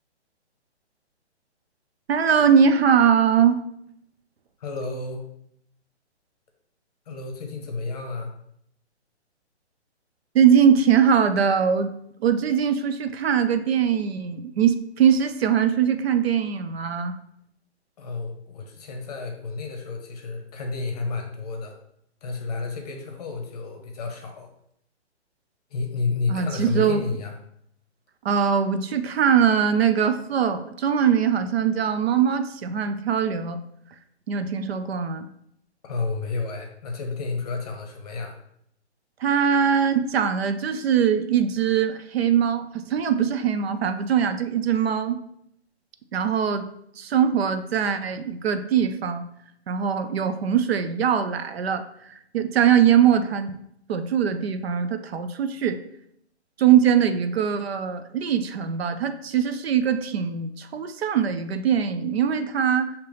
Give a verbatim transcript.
Hello，你好。Hello，Hello，最近怎么样啊？最近挺好的。我我最近出去看了个电影。你平时喜欢出去看电影吗？呃，我之前在国内的时候，其实看电影还蛮多的，但是来了这边之后就比较少。你你你啊，看了什么其实电影呀？呃，我去看了那个《F》，中文名好像叫《猫猫奇幻漂流》，你有听说过吗？呃，我没有哎。那这部电影主要讲了什么呀？它讲的就是一只黑猫，好像又不是黑猫，反正不重要，就一只猫，然后生活在一个地方，然后有洪水要来了，要将要淹没它所住的地方，然后它逃出去，中间的一个历程吧。它其实是一个挺抽象的一个电影，因为它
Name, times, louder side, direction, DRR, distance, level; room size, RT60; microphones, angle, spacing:
voice 1, 2.1-3.6 10.3-11.9 12.2-17.1 26.3-27.0 28.2-33.6 34.3-35.3 39.2-45.2 46.1-46.7 47.0-49.3 49.7-53.5 53.9-55.8 56.6-62.9, right 8 dB, 65° right, 9 dB, 0.5 m, -21 dB
voice 2, 4.6-5.3 7.1-8.3 18.0-21.7 22.2-24.5 25.7-27.3 35.8-38.3, left 4 dB, 35° left, 3 dB, 0.7 m, -31 dB
5.3 x 2.9 x 3.3 m, 0.74 s
hypercardioid pair, 155°, 34 cm